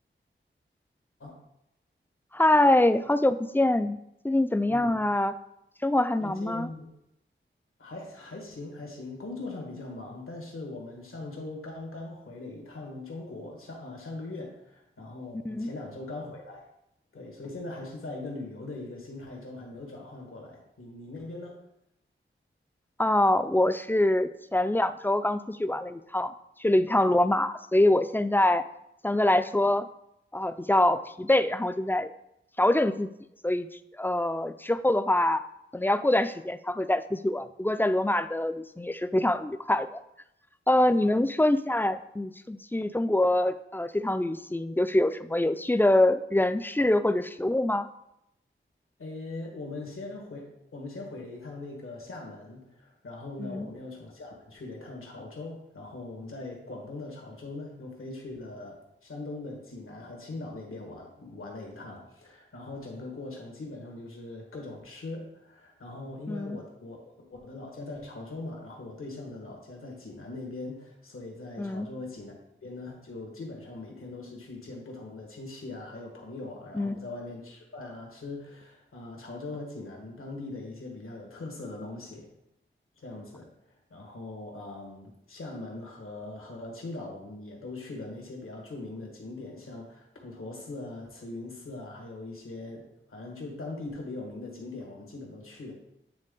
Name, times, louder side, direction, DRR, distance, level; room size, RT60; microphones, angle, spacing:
voice 1, 2.3-4.0 4.2-5.3 5.8-6.7 15.5-15.7 23.0-26.3 26.6-28.6 29.0-29.9 30.3-32.1 32.6-33.1 33.4-33.7 34.0-35.4 35.7-39.9 40.7-47.9 53.4-53.7 66.3-66.6 71.6-71.9 76.7-77.0, left 1 dB, 10° left, 11 dB, 0.3 m, -24 dB
voice 2, 6.2-6.9 7.8-16.7 17.1-21.5 41.0-41.1 49.0-67.0 67.3-72.3 72.6-82.3 83.0-83.5 83.9-95.7, left 2 dB, 85° left, 0 dB, 1.5 m, -41 dB
8.9 x 3.4 x 3.8 m, 0.82 s
cardioid pair, 55°, 21 cm